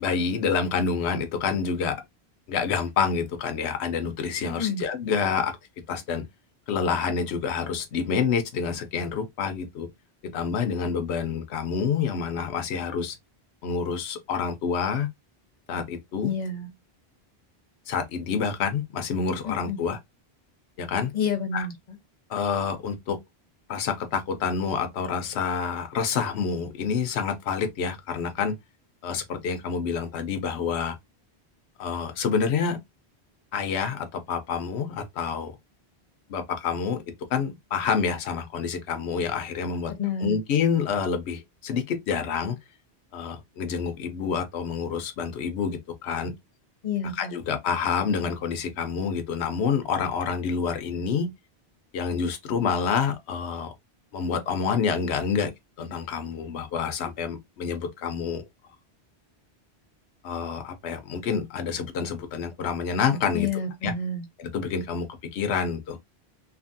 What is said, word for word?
Bayi dalam kandungan itu kan juga nggak gampang gitu kan ya, ada nutrisi yang harus Mhm. dijaga, aktivitas dan kelelahannya juga harus di-manage dengan sekian rupa gitu. Ditambah dengan beban kamu yang mana masih harus mengurus orang tua saat itu, Iya. saat ini bahkan masih mengurus orang Mhm. tua, ya kan? Iya benar, Kak. Eee, untuk rasa ketakutanmu atau rasa resahmu ini sangat valid ya, karena kan, eee, seperti yang kamu bilang tadi bahwa, eee, sebenarnya ayah atau papamu atau bapak kamu itu kan paham ya sama kondisi kamu yang akhirnya membuat kamu Benar. mungkin, eee, lebih sedikit jarang, eee, ngejenguk ibu atau mengurus bantu ibu gitu kan. Iya, Kakak Kak. juga paham dengan kondisi kamu gitu, namun orang-orang di luar ini yang justru malah, eee, membuat omongan yang enggak-enggak gitu tentang kamu, bahwa sampai menyebut kamu, eee, apa ya, mungkin ada sebutan-sebutan yang kurang menyenangkan gitu Iya, kan ya, benar. itu tuh bikin kamu kepikiran tuh.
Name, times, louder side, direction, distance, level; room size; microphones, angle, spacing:
voice 1, 0.0-2.0 2.5-5.5 5.9-6.2 6.7-9.9 10.2-13.2 13.6-15.1 15.7-16.3 17.9-20.0 20.8-21.1 21.5-21.7 22.3-23.2 23.7-28.5 29.0-31.0 31.8-32.8 33.5-35.5 36.3-37.0 37.3-39.9 40.2-42.6 43.1-46.3 47.1-51.3 51.9-53.7 54.1-58.4 60.2-63.5 63.8-63.9 64.4-66.0, left 6 dB, 80° left, 0.9 m, -28 dB
voice 2, 4.4-4.8 16.2-16.7 19.4-19.8 21.1-21.7 39.9-40.4 46.8-47.4 63.3-64.2, left 5 dB, 45° left, 0.9 m, -29 dB
2.7 x 2.5 x 2.6 m
omnidirectional pair, 1.1 m